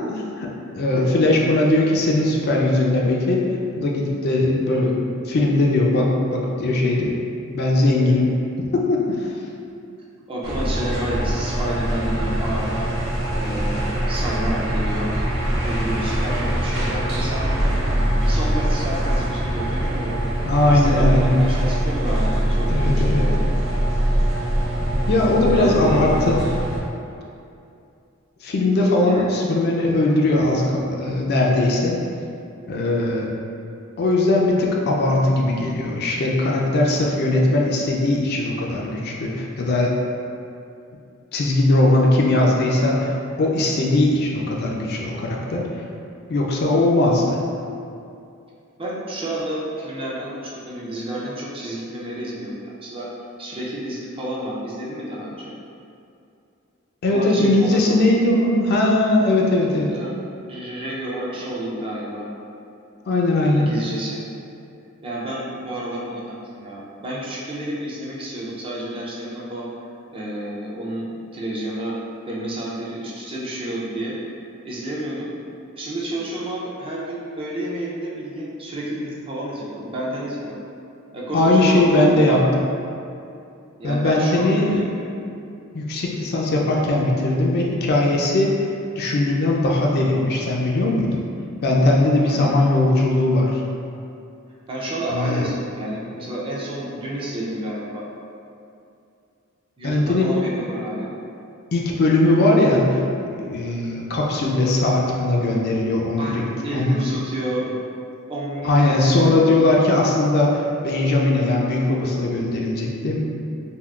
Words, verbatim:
Ee, Flash buna diyor ki senin süper gücün demek ki. Bu da gidip de böyle filmde diyor bak bak diyor şey diyor. Ben zenginim. Orada şey var ya Spider-Man'in ağına eee sarılar geliyor. Ölüyor süper şeyler mesela. Sonunda silah kaçmış oluyor. Aynen aynen. Spider-Man'ın başına çıkıyor ama çok Evet, kötü evet. oluyor. Ya o da biraz abartı. Filmde falan Superman'i öldürüyor az kal- e, neredeyse. Ee, O yüzden bir tık abartı gibi geliyor. İşte karakter sırf yönetmen istediği için o kadar güçlü. Ya da çizgi romanı kim yazdıysa o istediği için o kadar güçlü o karakter. Yoksa olmazdı. Ben şu anda filmlerden çok da dizilerden çok çizgi filmleri izliyorum ya. Mesela sürekli dizili falan var. İzledin mi daha önce? Evet, O evet, şey çok İngilizcesi neydi onun? Ha, evet, evet, evet. Regular Show galiba Aynen aynen. İngilizcesi. Yani ben bu aralar ona taktım ya. Ben küçüklüğümde bile izlemek istiyordum. Sadece derslerimden falan eee, onun televizyona verilme saatleri üst üste düşüyordu diye izlemiyordum. Şimdi çalışıyorum abi. Her gün öğle yemeğinde bildiğin sürekli dizi falan izliyorum. Benden izliyorum. Ya Aynı koskocaman şeyi ben de oğlum var. yaptım. Ben Yani ben şu an Benten'i hani yüksek lisans yaparken bitirdim ve hikayesi düşündüğümden daha derinmiş. Sen biliyor muydun? Benten'de de bir zaman yolculuğu var. ben şu anda hala Ee, izliyorum. Yani mesela en son dün izledim galiba. YouTube'da falan Benten'in veriyorlar hala. ilk bölümü var ya, e, kapsülle saat buna gönderiliyor. Onu Aynen direkt elini onu uzatıyor. Om aynen, falan sonra diyorlar ki aslında Benjamin'e, yani büyük babasına gönderilecekti.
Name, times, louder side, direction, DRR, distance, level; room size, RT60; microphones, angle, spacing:
voice 1, 0.1-0.5 0.7-3.5 3.8-5.0 5.3-7.1 7.5-8.3 8.7-9.3 20.4-21.4 22.7-23.3 25.1-26.4 28.4-32.0 32.7-33.3 34.0-39.9 41.3-45.6 46.3-47.4 57.0-59.9 63.1-63.7 81.3-82.4 83.8-84.8 85.7-88.7 89.0-91.2 91.6-93.6 95.1-95.5 99.8-100.3 101.7-103.0 103.4-106.4 106.7-107.0 108.6-113.2, left 2 dB, 50° left, -2 dB, 0.3 m, -19 dB
voice 2, 10.3-12.9 13.3-15.1 15.6-20.1 20.7-23.6 25.5-26.1 28.7-29.3 48.8-52.5 52.8-53.1 53.4-55.5 57.1-58.0 59.9-60.1 60.4-62.3 63.5-64.2 65.0-69.7 70.1-71.1 71.3-71.9 72.3-74.2 74.6-75.3 75.8-80.5 81.1-82.4 83.8-85.1 92.2-92.5 94.7-98.0 99.8-101.1 106.2-107.8 108.3-109.6, right 1 dB, 25° right, -5 dB, 0.4 m, -30 dB
sound 1, 10.4-26.8, right 1 dB, 80° right, 0.8 m, -23 dB
3.5 x 2.3 x 2.3 m, 2.6 s
head